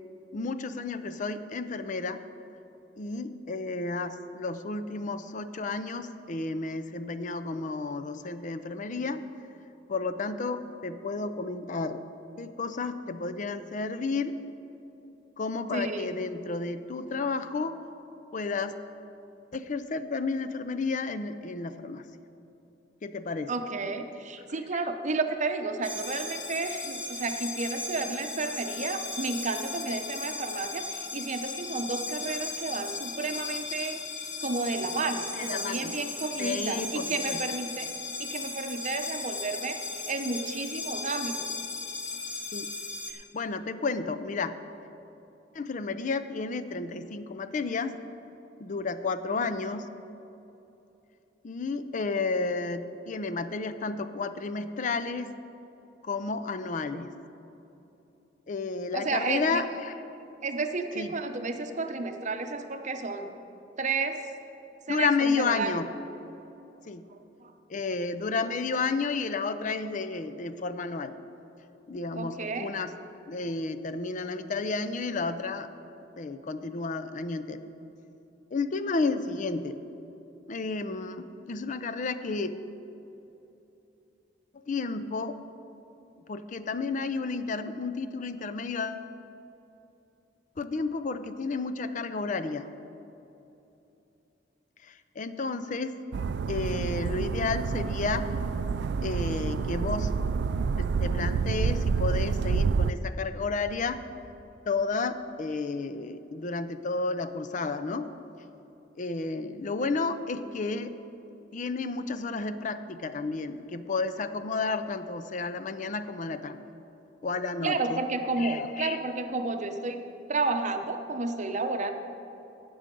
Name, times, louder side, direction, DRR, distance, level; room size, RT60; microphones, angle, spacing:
voice 1, 0.3-2.2 3.0-9.2 9.9-12.0 12.4-14.3 15.4-17.8 18.3-18.7 19.5-22.0 23.0-23.5 35.4-35.9 36.4-37.4 42.5-42.7 43.1-44.6 45.5-47.9 48.6-49.9 51.4-55.3 56.0-57.1 58.5-60.0 61.0-61.1 64.9-65.9 66.9-67.0 67.7-71.2 71.9-72.9 73.3-75.7 76.2-77.6 78.5-79.8 80.5-82.5 84.5-85.4 86.3-89.0 90.6-92.7 94.8-96.0 96.5-98.3 99.0-100.1 100.8-104.0 104.7-108.1 109.0-111.0 111.5-116.7 117.2-118.0 118.4-119.0 119.3-119.4, left 4 dB, 45° left, 11 dB, 0.5 m, -32 dB
voice 2, 15.7-16.1 23.5-34.0 34.4-37.9 38.2-41.6 58.9-59.6 60.4-63.3 63.8-64.2 64.9-65.7 67.1-67.5 72.2-72.7 117.6-120.0 120.3-121.9, right 3 dB, 40° right, 7 dB, 0.7 m, -31 dB
sound 1, 25.8-43.1, left 3 dB, 80° left, 1.3 m, -36 dB
sound 2, 96.1-102.9, right 5 dB, 65° right, 0.3 m, -28 dB
17.5 x 6.3 x 5.3 m, 2.9 s
head